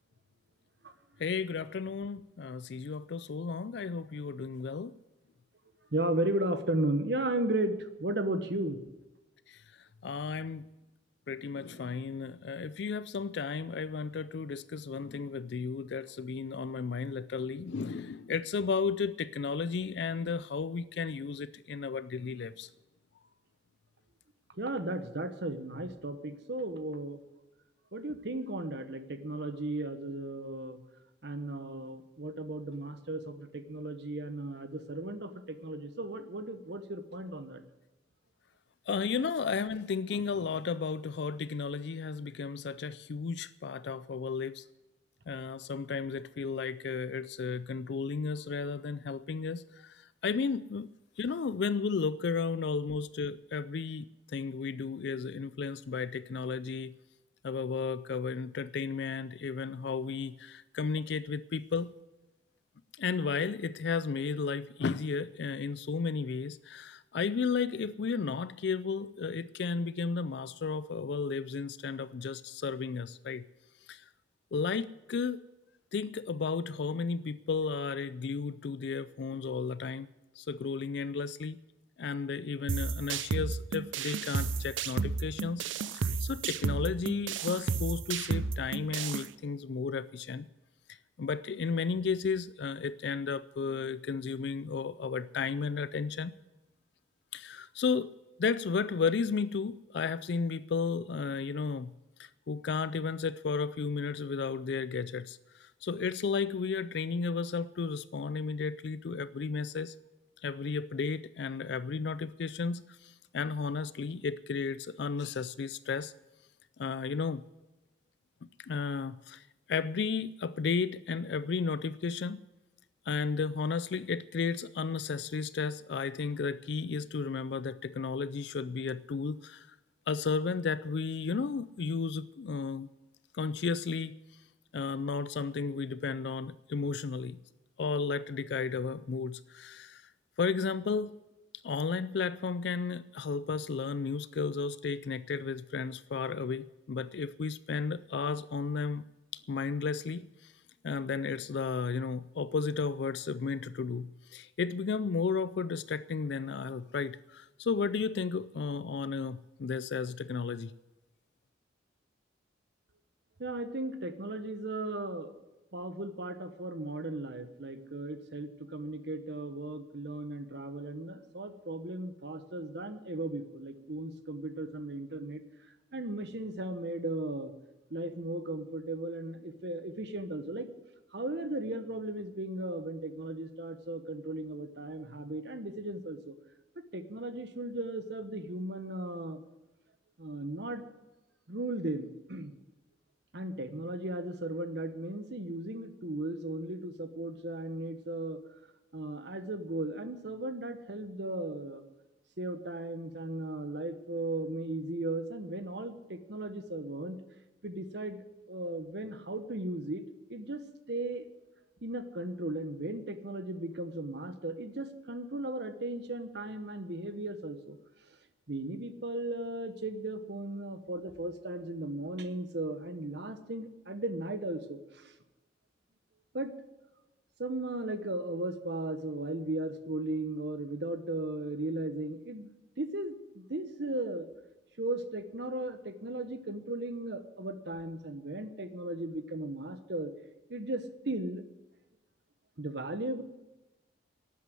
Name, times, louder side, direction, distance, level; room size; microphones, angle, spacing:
voice 1, 1.2-4.9 9.5-9.6 10.0-10.6 11.3-22.7 38.9-44.6 45.3-50.9 51.2-54.0 54.3-56.9 57.4-61.9 63.0-73.4 73.9-74.0 74.5-75.4 75.9-80.1 80.4-81.6 82.0-85.6 85.9-90.5 91.2-96.3 97.3-98.1 98.4-101.9 102.2-109.9 110.4-116.1 116.8-117.4 118.6-119.4 119.7-122.4 123.1-129.7 130.1-132.9 133.3-134.1 134.7-137.4 137.8-140.0 140.4-141.2 141.6-149.0 149.5-150.3 150.8-160.7, left 5 dB, 65° left, 0.4 m, -33 dB
voice 2, 5.9-8.8 24.5-27.2 27.9-30.8 31.2-37.6 163.4-165.4 165.7-175.4 175.9-177.5 177.9-180.7 181.1-186.3 186.9-189.4 190.2-190.8 191.5-192.5 193.3-198.4 198.9-201.8 202.4-207.2 207.6-208.2 208.5-210.0 210.3-210.6 210.9-211.3 211.8-217.8 218.5-224.8 226.3-226.5 227.4-232.5 232.8-234.3 234.8-240.1 240.5-241.4 242.6-243.2, right 1 dB, 60° right, 1.1 m, -36 dB
sound 1, 82.7-89.3, right 4 dB, 85° right, 0.6 m, -33 dB
12.5 x 8.5 x 9.1 m
head